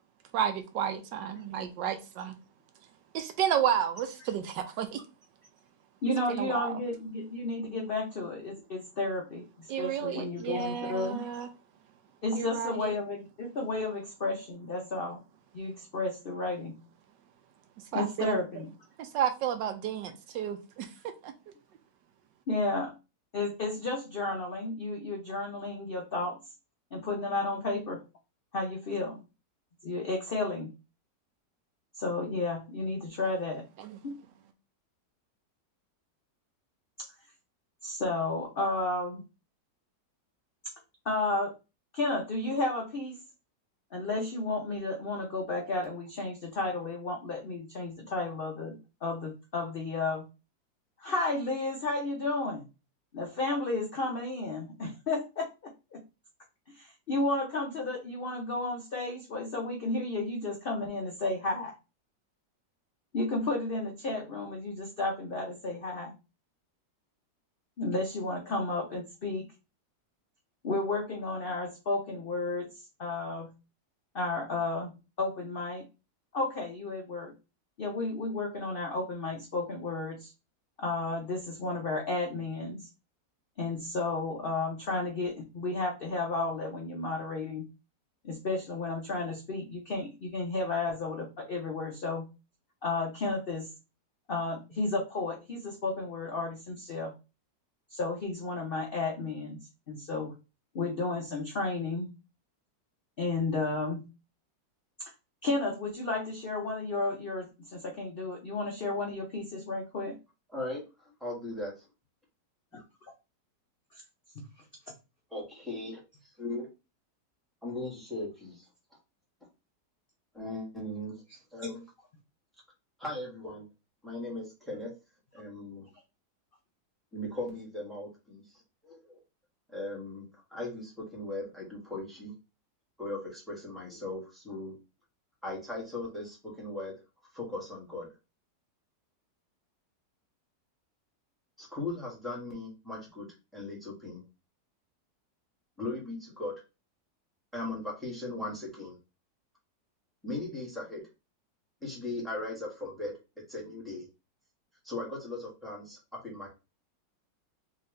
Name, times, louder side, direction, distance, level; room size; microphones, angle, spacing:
voice 1, 0.3-2.3 3.1-5.0 6.3-6.7 9.7-11.5 12.3-12.9 17.9-18.4 19.0-20.9 21.2-21.3 33.8-34.0, right 9 dB, 85° right, 1.3 m, -31 dB
voice 2, 6.0-11.2 12.2-15.2 15.5-16.8 17.9-18.7 22.5-22.9 23.3-26.4 26.9-28.0 28.5-29.2 29.8-30.7 31.9-33.7 34.0-34.2 37.0-37.1 37.8-39.2 41.0-41.6 41.9-43.2 43.9-50.3 51.0-52.7 53.1-56.0 56.7-61.7 63.1-66.1 67.8-69.4 70.6-73.5 74.1-74.9 75.2-75.9 76.3-77.3 77.8-80.3 80.8-82.9 83.6-87.7 88.2-92.3 92.8-93.7 94.3-97.1 97.9-99.6 99.9-100.3 100.7-102.1 103.2-104.1 105.0-105.1 105.4-110.2 112.7-113.1, left 2 dB, 70° left, 0.5 m, -32 dB
voice 3, 110.5-111.8 115.3-116.7 117.6-118.7 120.3-121.1 121.5-121.8 123.0-123.7 124.0-124.9 125.3-125.9 127.1-129.2 129.7-132.3 133.0-134.7 135.4-136.9 137.3-138.1 141.6-143.3 143.5-144.2 145.8-146.5 147.5-149.0 150.2-151.0 151.8-154.1 154.8-156.5, left 2 dB, ahead, 1.3 m, -38 dB
3.7 x 2.7 x 3.2 m
omnidirectional pair, 1.9 m